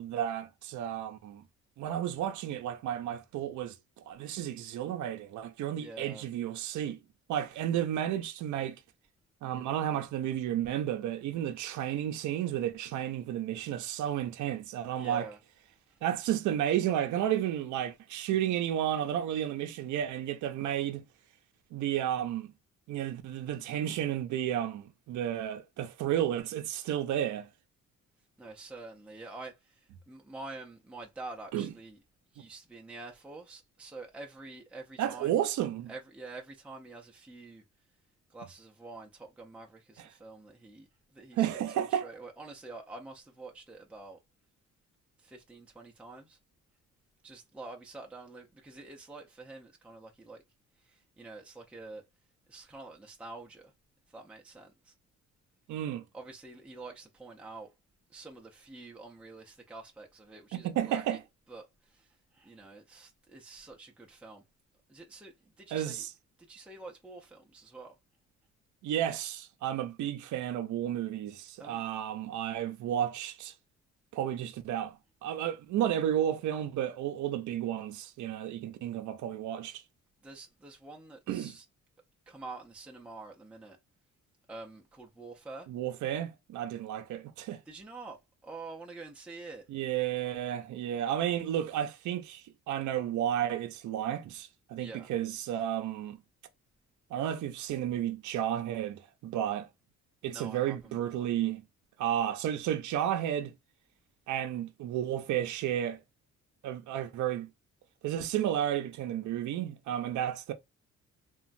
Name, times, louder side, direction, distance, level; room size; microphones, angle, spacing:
voice 1, 0.0-1.4 1.8-3.7 4.1-7.0 7.3-8.8 9.4-15.3 16.0-21.0 21.7-22.5 22.9-27.5 31.5-31.7 32.4-32.5 35.0-35.9 41.4-42.1 55.7-56.0 60.5-61.2 65.7-66.1 68.8-73.5 74.1-75.0 75.2-79.8 81.3-81.5 85.7-87.6 89.7-96.2 97.1-99.7 100.2-101.6 102.0-103.5 104.3-106.0 106.6-107.5 108.0-110.5, right 11 dB, 70° right, 0.5 m, -32 dB
voice 2, 5.8-6.2 15.0-15.4 15.9-16.0 28.4-32.0 32.3-35.4 35.9-37.6 38.3-44.2 45.2-46.4 47.2-50.4 50.8-52.0 52.5-53.7 54.1-54.9 56.1-57.7 58.1-61.2 61.5-64.5 64.9-66.1 66.4-68.0 71.6-71.8 80.2-81.6 82.3-83.8 84.5-85.7 87.7-89.6 94.8-95.1 100.3-101.0, right 3 dB, 5° right, 0.5 m, -47 dB
3.0 x 2.2 x 2.5 m
cardioid pair, 90°, 30 cm